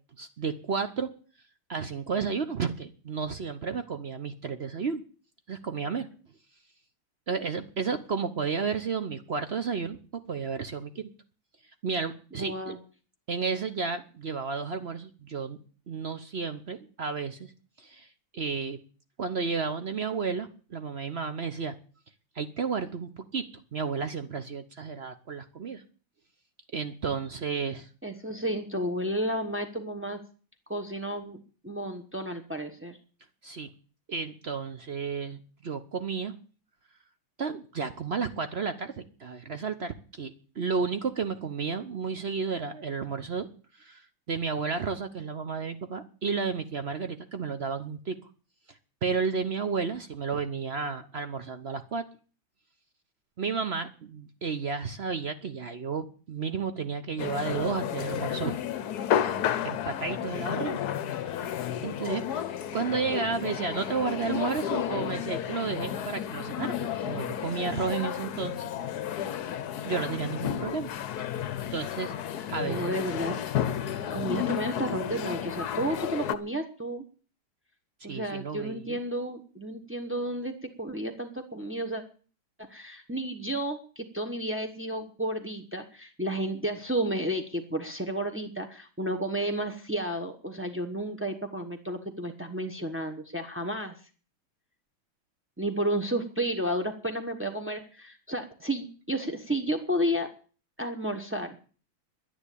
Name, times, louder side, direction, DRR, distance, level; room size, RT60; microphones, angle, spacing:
voice 1, 0.2-1.1 1.7-5.0 5.5-6.1 7.3-11.1 11.8-12.8 13.3-15.6 15.9-17.5 17.8-18.1 18.3-18.8 19.2-21.7 22.4-23.5 23.7-25.8 26.7-27.9 33.4-33.7 34.1-36.3 37.4-43.5 43.8-44.0 44.3-48.2 49.0-52.0 53.4-58.6 59.6-60.8 61.2-61.5 61.8-62.2 62.7-68.6 69.8-70.9 71.7-72.1 72.5-73.0 78.0-79.0, right 5 dB, 55° right, 10 dB, 0.6 m, -32 dB
voice 2, 12.3-12.8 28.0-30.2 30.7-33.0 72.6-73.4 73.6-73.8 74.1-77.0 78.0-82.0 82.7-93.9 95.6-100.3 100.8-101.6, right 1 dB, 10° right, 3 dB, 0.6 m, -32 dB
sound 1, 57.2-76.4, left 10 dB, 60° left, 1.1 m, -32 dB
11.0 x 10.5 x 8.5 m, 0.40 s
omnidirectional pair, 2.4 m